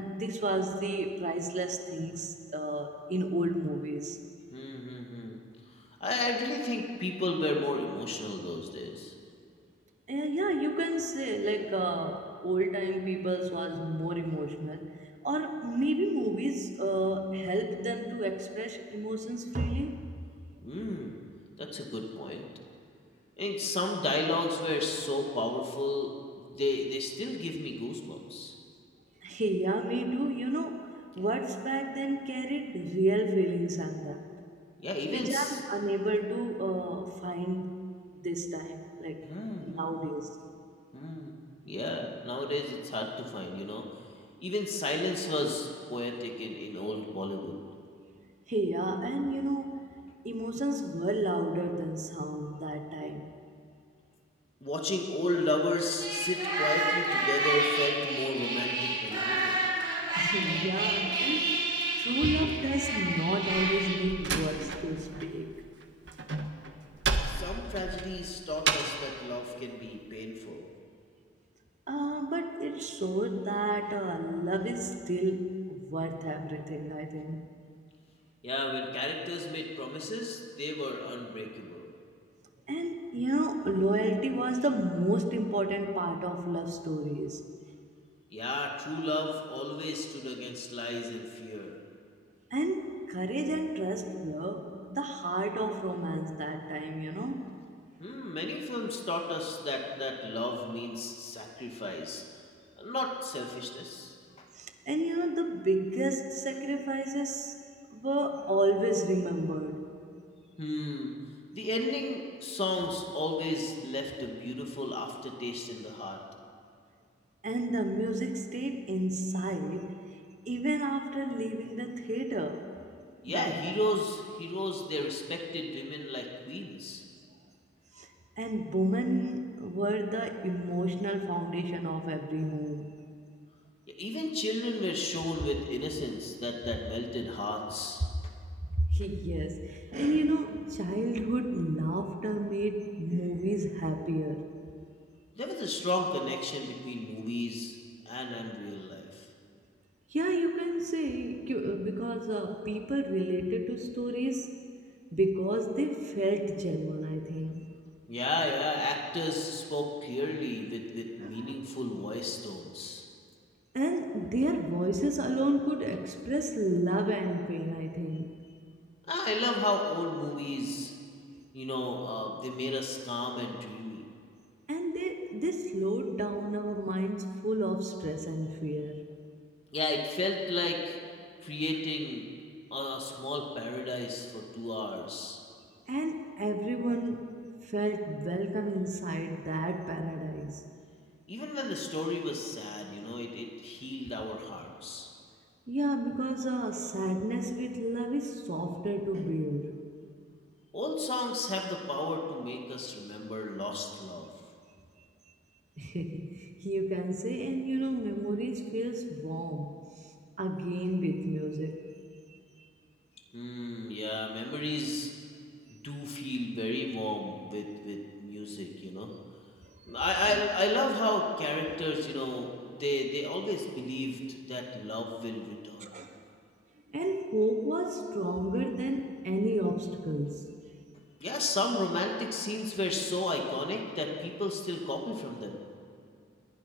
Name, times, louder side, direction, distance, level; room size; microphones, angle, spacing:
voice 1, 0.0-4.2 10.1-14.9 15.2-20.0 29.2-34.3 35.1-37.8 38.2-39.3 39.6-40.3 48.5-49.8 50.2-53.3 60.2-65.6 71.9-77.5 82.7-87.4 92.5-97.6 104.6-107.5 107.9-110.0 117.4-120.1 120.5-122.8 123.3-123.6 128.0-128.1 128.4-133.0 138.0-138.1 138.8-144.5 150.1-154.5 155.1-157.7 161.2-161.6 163.7-168.3 174.7-179.1 185.9-190.6 195.7-199.9 205.8-209.8 210.4-211.9 220.3-220.4 225.8-226.2 226.9-230.5, right 1 dB, 40° right, 1.2 m, -31 dB
voice 2, 4.5-5.4 5.7-9.1 20.6-21.2 21.6-22.5 23.4-26.1 26.5-28.5 34.8-35.6 39.2-40.0 40.9-43.8 44.4-47.6 54.6-59.6 60.2-60.3 67.3-70.7 78.4-81.9 88.3-91.7 98.0-102.2 102.8-104.4 110.6-111.1 111.5-116.2 123.2-127.0 127.9-128.0 134.0-138.0 145.4-147.8 148.1-149.3 158.1-163.0 169.1-170.9 171.5-174.0 179.7-181.0 181.4-182.3 182.7-185.4 191.3-195.1 200.7-204.3 213.3-215.1 215.7-219.1 219.8-222.5 222.8-225.9 231.2-235.6, left 2 dB, 35° left, 2.3 m, -33 dB
sound 1, 56.0-64.0, right 2 dB, 25° right, 4.0 m, -30 dB
Slam, 63.5-65.3 65.6-69.1, right 4 dB, 85° right, 1.7 m, -33 dB
29.5 x 22.0 x 5.5 m
head